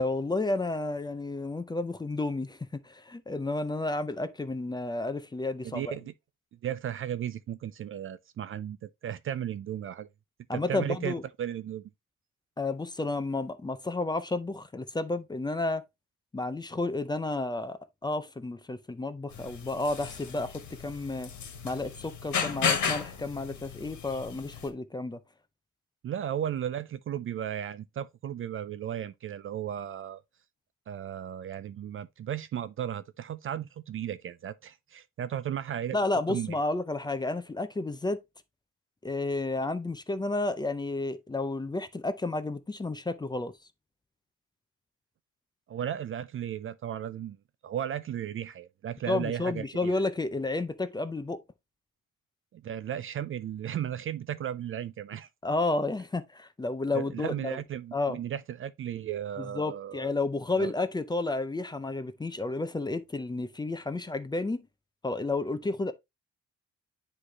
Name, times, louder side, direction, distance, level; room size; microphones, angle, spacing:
voice 1, 0.0-2.6 2.8-6.0 10.5-11.2 12.6-15.8 16.3-21.3 21.6-25.2 35.9-38.2 39.0-43.5 49.1-51.4 55.4-57.6 57.9-58.2 59.4-64.7 65.0-65.9, left 2 dB, 15° left, 0.5 m, -31 dB
voice 2, 5.6-6.1 6.6-10.1 10.5-11.9 26.0-30.2 30.9-36.0 36.3-36.6 45.7-47.4 47.6-49.9 52.5-55.3 56.9-60.1 60.6-60.7, right 10 dB, 45° right, 0.4 m, -35 dB
sound 1, 19.3-24.7, left 6 dB, 70° left, 1.5 m, -34 dB
9.8 x 3.3 x 2.9 m
cardioid pair, 120°, 30 cm